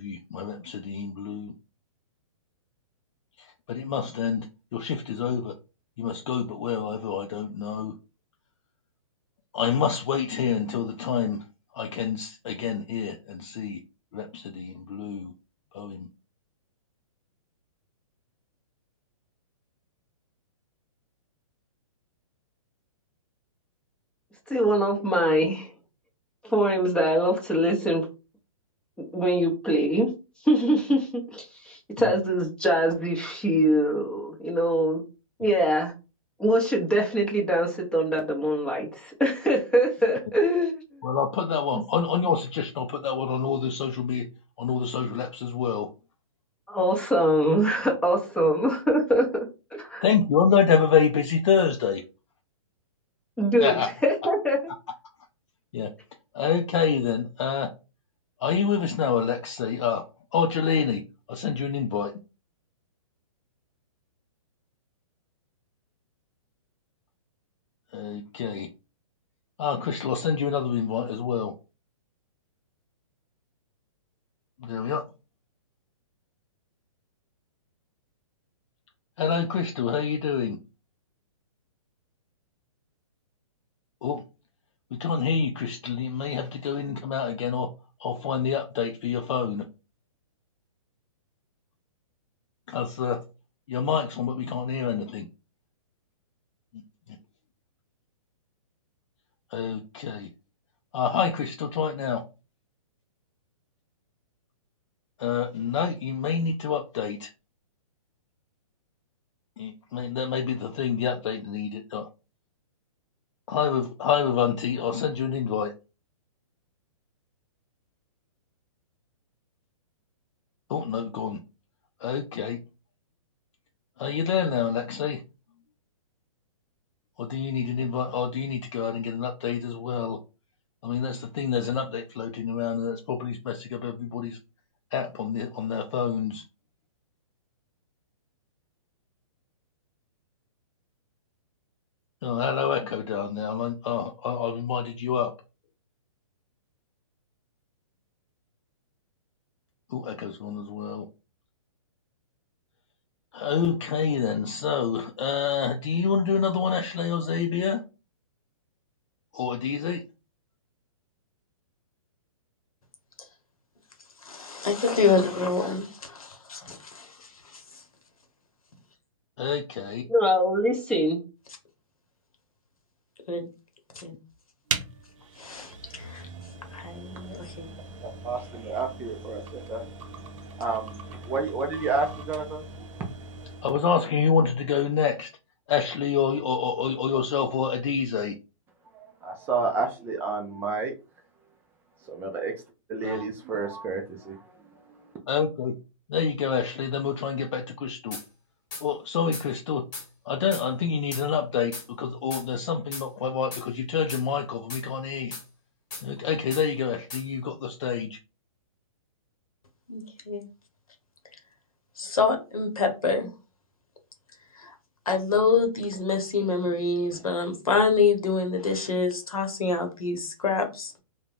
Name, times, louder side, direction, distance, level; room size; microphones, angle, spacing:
voice 1, 0.0-1.5 3.4-5.5 6.0-7.9 9.5-11.4 11.7-13.8 14.1-15.3 15.7-16.1 32.0-32.1 35.4-35.5 41.0-44.3 44.6-45.9 50.0-52.0 53.6-53.9 55.7-55.9 56.3-57.7 58.4-60.0 60.3-61.0 61.3-62.1 67.9-68.7 69.6-71.5 74.6-75.0 79.2-80.6 84.0-84.2 84.9-87.7 88.0-89.7 92.7-93.2 93.7-95.3 96.7-96.8 97.1-97.2 99.5-100.3 100.9-102.2 105.2-107.3 109.6-112.1 113.5-115.7 120.7-121.4 122.0-122.6 124.0-125.2 127.2-130.2 130.8-134.4 134.9-136.4 142.2-145.3 149.9-151.1 153.3-157.8 159.3-160.0 169.4-170.0 183.6-185.3 185.7-188.3 193.0-193.2 195.3-195.8 196.1-198.2 198.8-199.8 200.3-205.4 206.0-208.2, left 7 dB, 55° left, 0.4 m, -27 dB
voice 2, 24.5-25.7 26.4-28.1 29.0-30.1 30.4-35.0 35.4-35.9 36.4-40.7 46.7-50.0 53.4-53.7 54.0-54.6 170.1-171.2, equal, 5° left, 0.7 m, -23 dB
voice 3, 164.2-167.6 173.3-173.5 173.9-174.2 175.4-176.3 176.7-177.7 209.9-210.5 212.0-213.3 214.6-214.7 215.1-221.0, left 4 dB, 85° left, 0.8 m, -26 dB
sound 1, 174.7-183.8, right 4 dB, 60° right, 0.6 m, -39 dB
voice 4, 178.2-179.9 180.6-182.6 188.9-190.9 192.1-192.5 192.9-194.4, right 4 dB, 10° right, 0.3 m, -30 dB
sound 2, 198.1-198.3 198.7-198.8 199.3-199.5 199.9-200.1 200.5-200.7 201.1-201.2 201.7-201.9 202.3-202.4 202.9-203.1 203.5-203.6 204.1-204.2 204.7-204.8 205.3-205.4 205.9-206.0 206.5-206.6 207.1-207.2, left 3 dB, 25° left, 1.2 m, -37 dB
2.3 x 2.1 x 3.3 m
hypercardioid pair, 135°, 18 cm